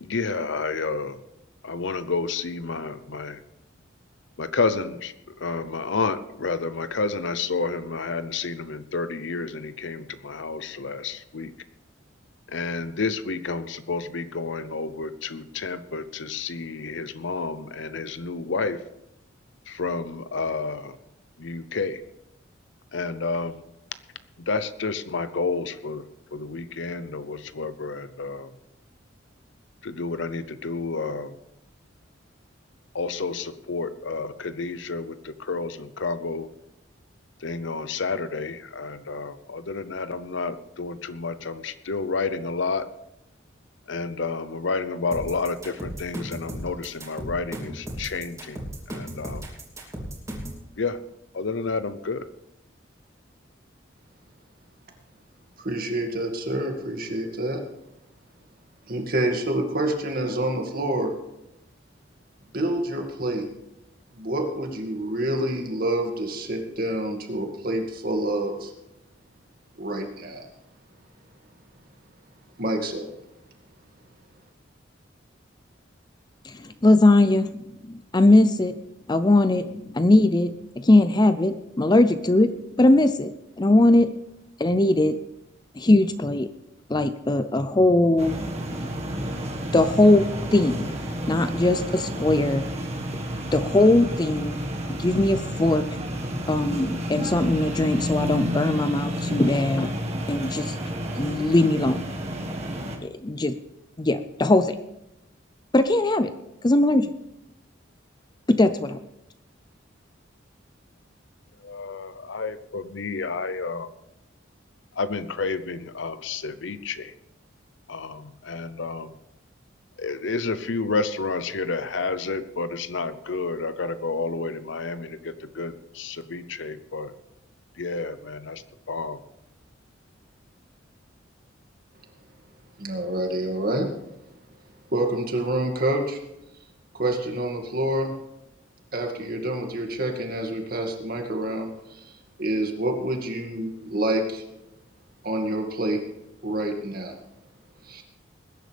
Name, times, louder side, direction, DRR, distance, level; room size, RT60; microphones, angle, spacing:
voice 1, 0.0-1.2 1.6-3.4 4.4-11.5 12.5-18.8 19.7-21.0 21.4-22.0 22.9-23.6 24.5-28.5 29.8-31.4 32.9-36.5 37.4-42.9 43.9-48.6 48.9-49.4 50.8-51.0 51.3-52.2 111.6-113.9 114.9-117.1 117.9-119.2 120.0-127.1 127.8-129.2, left 4 dB, 70° left, 14 dB, 0.7 m, -30 dB
sound 1, 45.1-50.6, right 1 dB, 15° right, 3.0 m, -35 dB
voice 2, 55.6-57.6 58.9-61.1 62.5-63.5 64.1-68.7 69.8-70.5 72.6-73.1 132.8-133.9 134.9-136.2 136.9-138.1 138.9-142.1 142.4-144.4 145.2-146.0 146.4-147.2, right 1 dB, 50° right, 3 dB, 2.2 m, -27 dB
voice 3, 76.4-78.8 79.1-84.1 84.6-85.2 85.8-86.5 86.9-88.5 88.8-88.9 89.7-90.9 91.3-92.6 93.5-94.6 95.0-96.0 96.5-99.9 100.3-100.8 101.2-102.0 103.0-103.6 104.0-104.8 105.7-106.3 106.6-107.1 108.5-109.0, left 2 dB, 20° left, 11 dB, 0.5 m, -20 dB
sound 2, 88.2-103.0, equal, 35° right, 1.6 m, -31 dB
20.5 x 10.5 x 3.5 m, 0.87 s
head